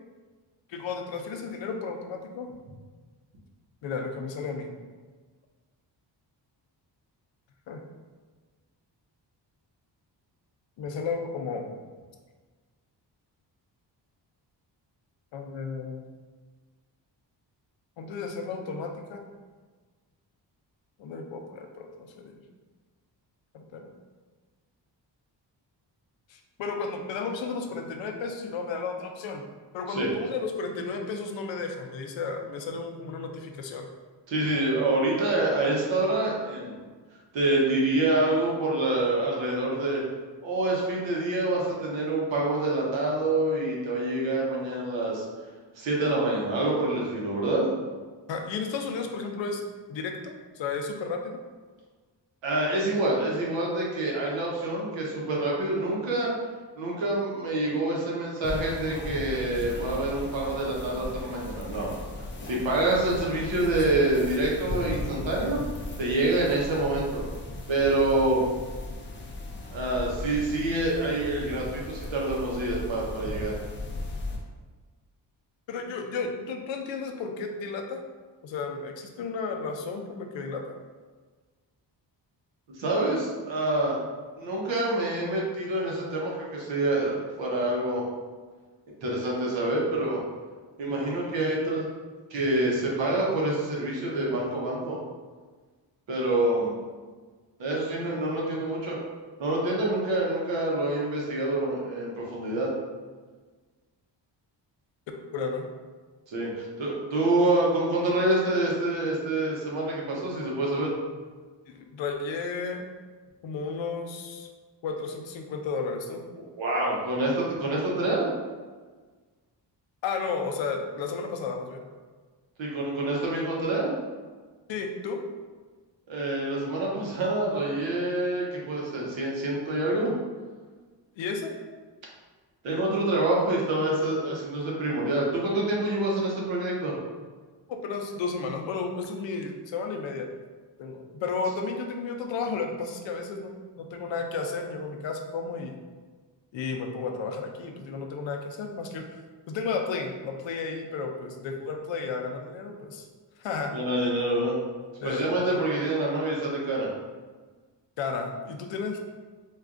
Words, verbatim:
que cuando te transfieres el dinero por automático, mira lo que me sale a mí. Me sale algo como, a ver, antes de hacerla automática, ¿dónde le puedo poner para transferir? Bueno, cuando me da la opción de los cuarenta y nueve pesos y luego me da la otra opción. Pero cuando sí. pongo los cuarenta y nueve pesos no me deja, me dice, me sale una notificación. Sí, sí, ahorita a esta hora te diría algo por la, alrededor de, oh, es fin de día, vas a tener un pago adelantado y te va a llegar mañana a las siete de la mañana, algo por el estilo, ¿verdad? Ah, ¿y en Estados Unidos, por ejemplo, es directo? O sea, ¿es súper rápido? Ah, es igual, es igual de que hay la opción que es súper rápido. Nunca, nunca me llegó ese mensaje de que va a haber un pago adelantado hasta mañana. No. Si pagas el servicio de directo e instantáneo, te llega en ese momento. Pero uh, sí, sí, hay el gratuito sí tarda unos días para, para llegar. Pero yo, yo, ¿tú, ¿tú entiendes por qué dilata? O sea, ¿existe una razón por la que dilata? ¿Sabes? Uh, nunca me he metido en ese tema porque sería fuera algo interesante saber, pero me imagino que hay que se paga por ese servicio de banco a banco, pero eso sí no, no lo entiendo mucho. No lo entiendo, nunca, nunca lo he investigado en profundidad. Bueno. Sí. ¿Tú, tú cuándo rayaste este, este semana que pasó, si se puede saber? Rayé como unos cuatrocientos cincuenta dólares, ¿no? ¡Wow! ¿Con esto, con esto te da? Ah, no, o sea, la semana pasada, más bien. ¿Sí? ¿Con, con esto mismo te da? Sí, ¿tú? Eh, la semana pasada rayé, ¿qué puede ser? ¿cien, ciento y algo? ¿Y ese? Tengo otro trabajo y estaba haciendo ese primordial. ¿Tú cuánto tiempo llevas en este proyecto? Apenas dos semanas. Bueno, esta es mi semana y media. Tengo. Pero también yo tengo mi otro trabajo. Lo que pasa es que a veces no, no tengo nada que hacer. Llego a mi casa, como y, y me pongo a trabajar aquí. Pues digo, no tengo nada que hacer. Más que, pues tengo la Play, la Play ahí, pero pues de jugar Play a ganar dinero, pues. No, no, no, no. Especialmente porque tiene la novia y está de cara. Cara. ¿Y tú tienes?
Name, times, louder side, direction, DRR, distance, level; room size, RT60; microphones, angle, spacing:
voice 1, 0.7-2.5 3.8-4.7 7.7-7.8 10.8-11.8 15.3-16.0 18.0-19.3 21.0-22.4 23.5-23.9 26.3-29.4 29.7-33.9 48.3-49.6 49.9-51.4 75.7-78.0 78.4-80.8 105.1-105.7 111.7-112.9 113.4-114.5 114.8-116.2 120.0-121.9 124.7-125.2 131.2-131.6 137.7-140.3 140.8-145.7 146.5-149.2 149.5-153.1 153.4-153.7 155.0-155.3 158.0-159.0, left 4 dB, 85° left, 4 dB, 0.6 m, -33 dB
voice 2, 34.3-36.8 37.3-40.0 40.4-45.2 45.7-47.7 52.4-56.3 56.8-61.9 62.4-65.6 66.0-67.2 67.7-68.4 69.7-73.6 82.7-84.0 84.4-88.1 89.0-90.2 90.8-91.9 92.3-95.0 96.1-96.7 97.6-99.0 99.4-102.7 106.3-110.9 116.6-118.3 122.6-123.9 126.1-130.1 132.6-136.9 153.7-154.5 155.0-156.9, right 2 dB, 80° right, -3 dB, 0.9 m, -26 dB
sound 1, 58.4-74.4, left 2 dB, 30° left, 0.4 m, -37 dB
4.4 x 2.4 x 2.4 m, 1.4 s
wide cardioid pair, 160°, 44 cm